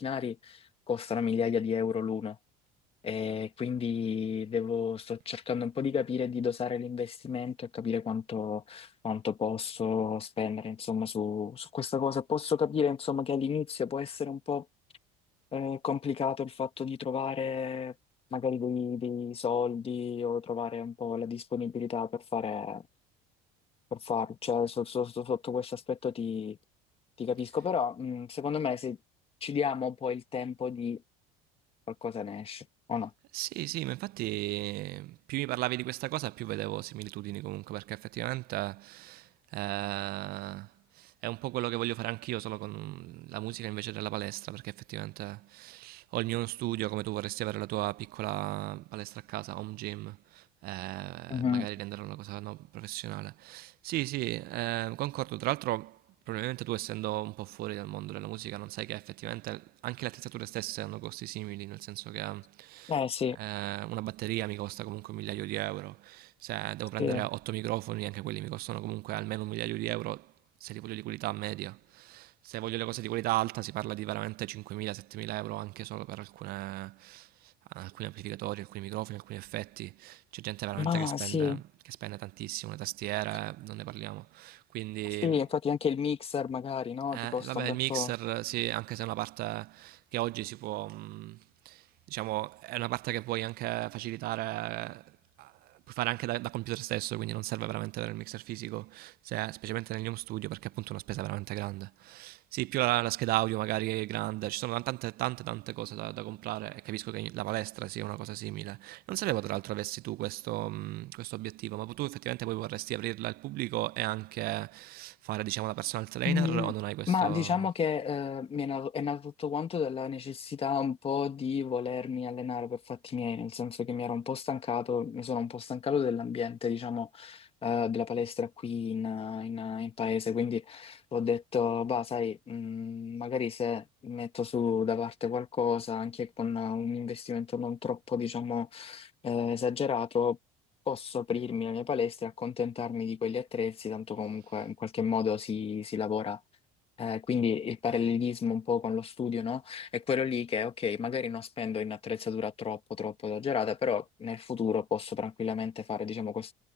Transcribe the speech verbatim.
macchinari costano migliaia di euro l'uno. E quindi devo, sto cercando un po' di capire, di dosare l'investimento e capire quanto, quanto posso spendere, insomma, su, su questa cosa. Posso capire, insomma, che all'inizio può essere un po' eh, complicato il fatto di trovare magari dei, dei soldi o trovare un po' la disponibilità per fare, per farlo. Cioè, so- so- so- sotto questo aspetto ti, ti capisco, però mh, secondo me se ci diamo un po' il tempo di qualcosa ne esce, o no? Sì, sì, ma infatti più mi parlavi di questa cosa, più vedevo similitudini comunque, perché effettivamente eh, è un po' quello che voglio fare anch'io, solo con la musica invece della palestra, perché effettivamente ho il mio studio, come tu vorresti avere la tua piccola palestra a casa, home gym, eh, Mhm. magari renderla una cosa no, professionale. Sì, sì, eh, concordo, tra l'altro probabilmente tu essendo un po' fuori dal mondo della musica non sai che effettivamente anche le attrezzature stesse hanno costi simili, nel senso che Eh sì, eh, una batteria mi costa comunque un migliaio di euro, se devo prendere sì. otto microfoni anche quelli mi costano comunque almeno un migliaio di euro se li voglio di qualità media. Se voglio le cose di qualità alta si parla di veramente cinquemila-settemila euro anche solo per alcune, alcuni amplificatori, alcuni microfoni, alcuni effetti. C'è gente veramente che Ma sì, spende, che spende tantissimo, le tastiere non ne parliamo. sì, Quindi infatti anche il mixer magari, no? Ti eh, costa vabbè, il un po'. mixer, sì, anche se è una parte che oggi si può, mh, diciamo, è una parte che puoi anche facilitare, eh, puoi fare anche da, da computer stesso, quindi non serve veramente avere il mixer fisico, se- specialmente negli home studio, perché è appunto una spesa veramente grande. Sì, più la, la scheda audio magari è grande, ci sono tante, tante, tante cose da, da comprare e capisco che la palestra sia una cosa simile. Non sapevo tra l'altro avessi tu questo, mh, questo obiettivo, ma tu effettivamente poi vorresti aprirla al pubblico e anche fare, diciamo, la personal trainer Mm, o non hai ma questo... diciamo che eh, mi è nato, è nato tutto quanto dalla necessità un po' di volermi allenare per fatti miei, nel senso che mi ero un po' stancato, mi sono un po' stancato dell'ambiente, diciamo, eh, della palestra qui in, in- in paese, quindi ho detto, bah, sai, mm, magari se metto su da parte qualcosa, anche con un investimento non troppo, diciamo, eh, esagerato, posso aprirmi la mia palestra e accontentarmi di quegli attrezzi, tanto comunque in qualche modo si, si lavora. Eh, quindi il parallelismo un po' con lo studio, no? È quello lì che, ok, magari non spendo in attrezzatura troppo, troppo esagerata, però nel futuro posso tranquillamente fare, diciamo,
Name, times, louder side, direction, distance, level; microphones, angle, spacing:
voice 1, 0.0-2.4 3.0-14.7 15.5-17.9 18.3-22.8 23.9-26.6 27.2-29.0 29.4-31.0 31.9-33.1 51.3-51.7 62.9-63.4 67.0-67.3 80.8-81.6 85.2-88.1 116.2-116.7 117.1-140.4 140.9-146.4 147.0-156.5, left 7 dB, 35° left, 1.8 m, -32 dB
voice 2, 33.3-40.7 41.0-56.0 56.3-63.0 63.4-70.3 70.6-85.4 87.1-91.4 91.7-95.1 95.4-117.6, right 17 dB, 60° right, 0.5 m, -35 dB
supercardioid pair, 105°, 18 cm